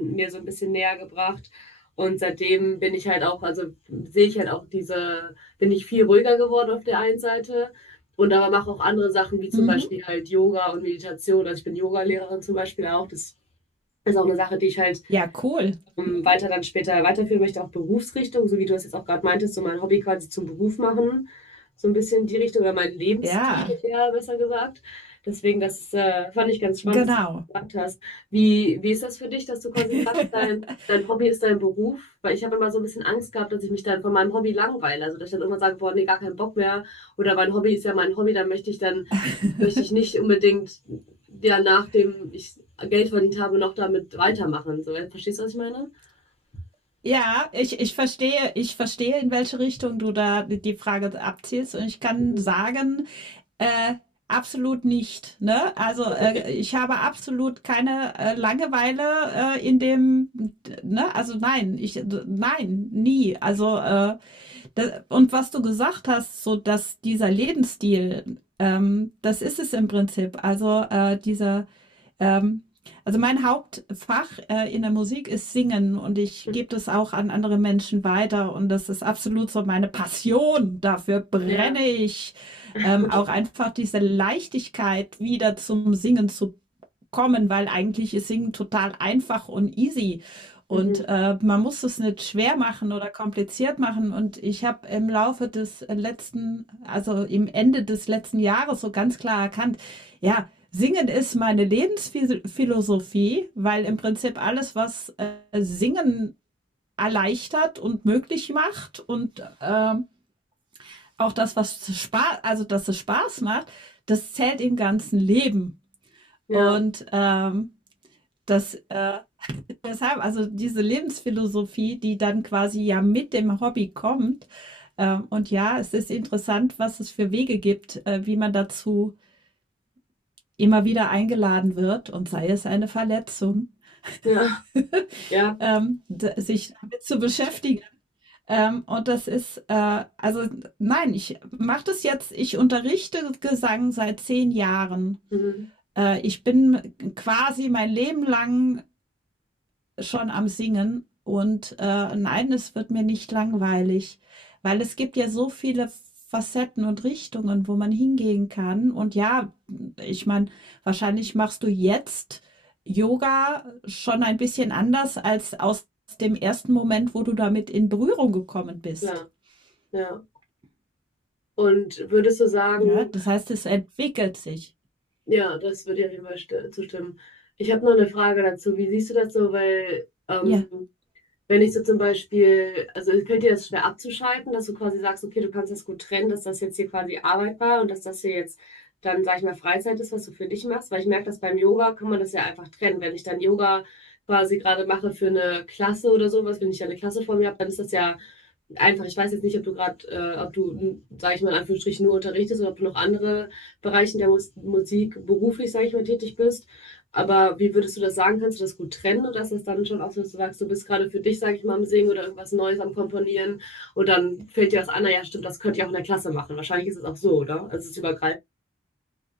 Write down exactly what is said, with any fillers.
mir so ein bisschen näher gebracht. Und seitdem bin ich halt auch, also sehe ich halt auch diese, bin ich viel ruhiger geworden auf der einen Seite und aber mache auch andere Sachen, wie zum mhm. Beispiel halt Yoga und Meditation. Also ich bin Yoga-Lehrerin zum Beispiel auch. Das ist auch eine Sache, die ich halt ja, cool. um, weiter dann später weiterführen möchte, auch Berufsrichtung, so wie du es jetzt auch gerade meintest, so mein Hobby quasi zum Beruf machen. So ein bisschen die Richtung, oder mein Lebensstil, ja. ja, besser gesagt. Deswegen, das äh, fand ich ganz spannend, genau. was du gesagt hast. Wie, wie ist das für dich, dass du quasi sagst, dein, dein Hobby ist dein Beruf? Weil ich habe immer so ein bisschen Angst gehabt, dass ich mich dann von meinem Hobby langweile. Also, dass ich dann irgendwann sage, boah, nee, gar keinen Bock mehr. Oder mein Hobby ist ja mein Hobby, dann möchte ich dann möchte ich nicht unbedingt ja, nachdem ich Geld verdient habe, noch damit weitermachen. So, verstehst du, was ich meine? Ja, ich, ich verstehe, ich verstehe, in welche Richtung du da die Frage abzielst. Und ich kann sagen, äh, absolut nicht. Ne? Also äh, ich habe absolut keine äh, Langeweile äh, in dem, ne? Also nein, ich nein, nie. Also äh, das, und was du gesagt hast, so dass dieser Lebensstil, ähm, das ist es im Prinzip. Also äh, dieser ähm, Also mein Hauptfach äh, in der Musik ist Singen und ich gebe das auch an andere Menschen weiter und das ist absolut so meine Passion. Dafür brenne ja. ich. Ähm, auch einfach diese Leichtigkeit wieder zum Singen zu kommen, weil eigentlich ist Singen total einfach und easy. Und mhm. äh, man muss es nicht schwer machen oder kompliziert machen. Und ich habe im Laufe des letzten, also im Ende des letzten Jahres so ganz klar erkannt, ja, Singen ist meine Lebensphilosophie, weil im Prinzip alles, was äh, Singen erleichtert und möglich macht und äh, auch das, was Spaß, also dass es Spaß macht, das zählt im ganzen Leben. Ja. Und ähm, das äh, deshalb, also diese Lebensphilosophie, die dann quasi ja mit dem Hobby kommt. Äh, und ja, es ist interessant, was es für Wege gibt, äh, wie man dazu immer wieder eingeladen wird und sei es eine Verletzung, ja. Ja. ähm, sich damit zu beschäftigen. Ähm, und das ist, äh, also nein, ich mache das jetzt, ich unterrichte Gesang seit zehn Jahren. Mhm. Äh, ich bin quasi mein Leben lang schon am Singen und äh, nein, es wird mir nicht langweilig, weil es gibt ja so viele Facetten und Richtungen, wo man hingehen kann. Und ja, ich meine, wahrscheinlich machst du jetzt Yoga schon ein bisschen anders als aus dem ersten Moment, wo du damit in Berührung gekommen bist. Ja, ja. Und würdest du sagen... Ja, das heißt, es entwickelt sich. Ja, das würde ich auf jeden Fall zustimmen. Ich habe noch eine Frage dazu. Wie siehst du das so? Weil... Ähm, ja. Wenn ich so zum Beispiel, also fällt dir das schwer abzuschalten, dass du quasi sagst, okay, du kannst das gut trennen, dass das jetzt hier quasi Arbeit war und dass das hier jetzt dann, sag ich mal, Freizeit ist, was du für dich machst, weil ich merke, dass beim Yoga kann man das ja einfach trennen. Wenn ich dann Yoga quasi gerade mache für eine Klasse oder sowas, wenn ich ja eine Klasse vor mir habe, dann ist das ja einfach, ich weiß jetzt nicht, ob du gerade, äh, ob du, sag ich mal, in Anführungsstrichen nur unterrichtest oder ob du noch andere Bereiche der Mus Musik beruflich, sag ich mal, tätig bist. Aber wie würdest du das sagen? Kannst du das gut trennen oder ist das dann schon auch so, dass du sagst, du bist gerade für dich, sage ich mal, am Singen oder irgendwas Neues am Komponieren und dann fällt dir das an, ja stimmt, das könnte ich auch in der Klasse machen. Wahrscheinlich ist es auch so, oder? Also es ist übergreifend.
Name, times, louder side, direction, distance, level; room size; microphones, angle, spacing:
voice 1, 0.0-1.4 2.0-5.3 5.6-7.7 8.2-9.8 10.1-13.1 14.1-15.0 16.0-21.4 21.8-27.0 27.7-30.0 30.3-30.6 30.9-39.0 39.6-41.0 41.3-42.5 42.8-45.9 52.3-52.5 81.5-81.7 82.7-83.2 90.7-91.0 116.5-116.8 134.2-134.6 135.3-135.6 145.3-145.6 169.0-169.2 169.9-170.2 171.6-173.1 175.3-177.1 177.6-180.0 180.3-180.8 181.5-193.8 194.3-198.3 198.7-218.3, left 1 dB, 30° left, 1.0 m, -23 dB
voice 2, 9.5-9.9 15.1-15.8 16.3-16.4 23.2-23.7 26.8-27.4 29.7-30.5 30.8-30.9 39.1-39.8 47.0-54.0 54.3-68.3 68.6-71.6 72.2-72.6 72.9-73.6 74.1-86.5 87.1-100.5 100.7-106.3 107.0-110.0 110.8-115.7 116.5-117.7 118.5-119.2 119.8-129.1 130.6-134.2 134.9-136.7 137.0-137.8 138.3-141.3 141.6-145.2 146.0-148.8 150.0-151.0 151.3-155.9 156.3-162.4 162.9-165.8 166.2-169.0 172.8-174.7 180.4-180.6, right 1 dB, 25° right, 0.4 m, -23 dB
2.3 x 2.2 x 2.6 m
head